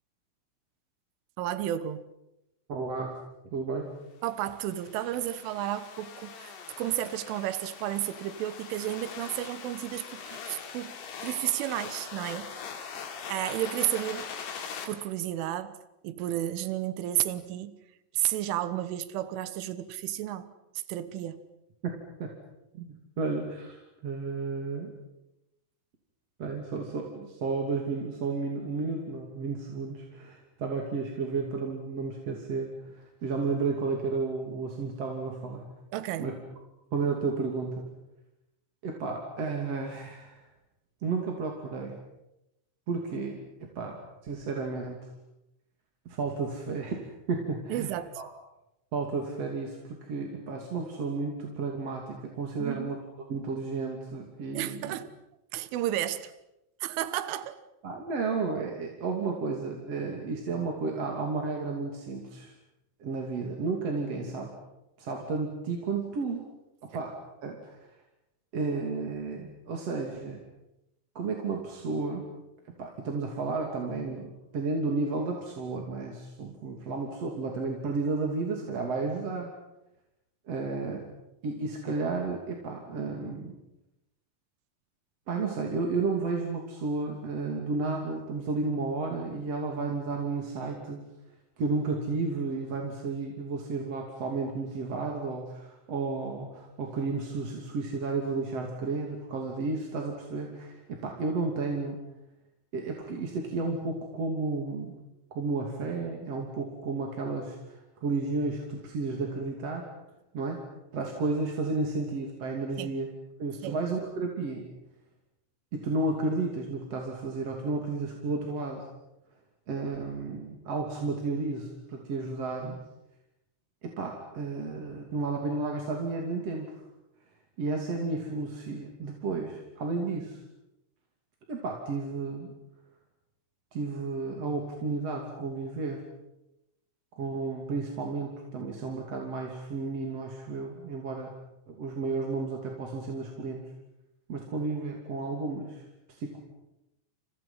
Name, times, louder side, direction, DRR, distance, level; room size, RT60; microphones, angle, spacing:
voice 1, 1.4-2.1 4.2-12.9 13.3-14.3 14.9-15.8 16.0-17.7 18.1-20.5 20.9-21.4 35.9-36.3 47.7-48.1 52.6-52.9 54.6-55.1 55.5-56.3 56.8-57.6 66.9-67.0 112.8-113.0 113.6-113.8, right 13 dB, 75° right, 13 dB, 3.6 m, -32 dB
voice 2, 2.7-3.1 3.5-3.9 22.2-22.3 22.8-23.8 24.0-24.9 26.4-35.7 36.2-36.3 36.9-37.9 38.8-40.4 41.0-42.0 42.9-45.0 46.0-47.0 47.3-48.3 48.9-53.0 53.3-54.9 57.8-62.5 63.0-64.5 65.0-66.4 66.8-67.1 67.4-67.8 68.5-70.4 71.1-72.3 72.8-79.5 80.5-81.1 81.4-83.5 85.3-91.0 91.6-102.0 102.7-104.9 105.3-109.9 110.3-110.6 110.9-113.1 113.4-114.6 115.7-118.9 119.7-122.8 123.8-126.8 127.6-130.4 131.5-132.5 133.7-136.0 137.2-141.3 141.7-143.7 144.3-145.8 146.2-146.4, right 3 dB, 35° right, 1 dB, 3.1 m, -32 dB
sound 1, 4.4-14.8, left 6 dB, 60° left, 4.6 m, -42 dB
29.5 x 29.0 x 5.7 m, 0.89 s
omnidirectional pair, 5.8 m